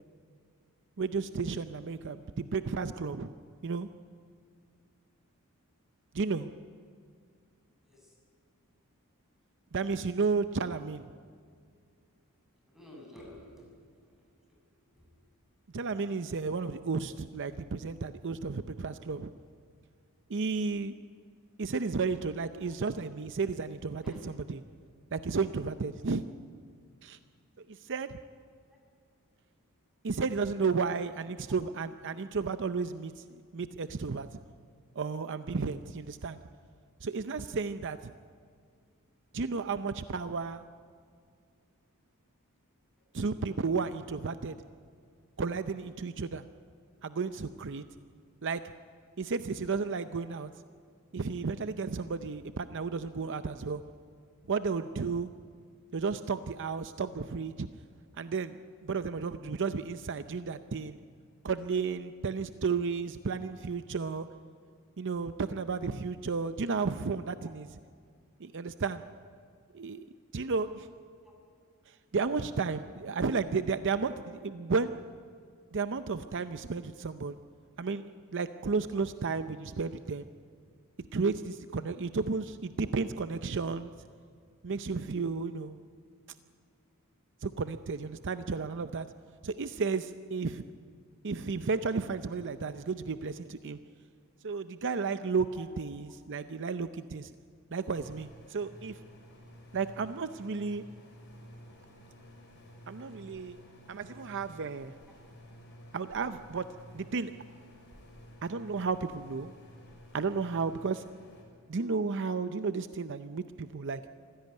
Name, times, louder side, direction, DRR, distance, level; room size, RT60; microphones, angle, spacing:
voice 1, 1.0-3.3 3.6-3.9 6.1-6.5 9.7-11.1 15.7-19.3 20.3-20.9 21.6-24.6 25.1-26.2 27.0-27.2 27.7-28.2 30.0-34.3 35.0-36.4 37.0-38.1 39.3-40.6 43.1-44.6 45.4-46.4 47.0-47.8 48.4-48.6 49.2-50.5 51.1-53.8 54.5-55.3 55.9-57.7 58.2-61.0 61.4-64.3 65.0-67.7 68.4-69.0 69.7-70.1 70.3-70.9 71.9-75.0 75.7-77.4 77.8-80.3 81.1-83.9 84.6-85.8 87.4-89.1 89.4-90.6 91.2-93.8 94.4-97.3 97.7-99.0 99.7-100.8 102.9-103.6 103.9-104.9 105.9-106.7 106.9-107.3 108.4-109.5 110.1-111.0 111.7-114.0, right 4 dB, 55° right, 11 dB, 0.6 m, -33 dB
voice 2, 12.7-13.8 14.4-14.6 15.0-15.1 22.6-22.8 24.0-24.2 44.5-44.6 67.4-67.5 71.2-71.3 72.9-73.0 95.6-95.7, left 1 dB, ahead, -2 dB, 7.5 m, -52 dB
sound 1, 97.9-111.4, equal, 55° left, 6.9 m, -53 dB
25.0 x 16.0 x 9.5 m, 2.1 s
head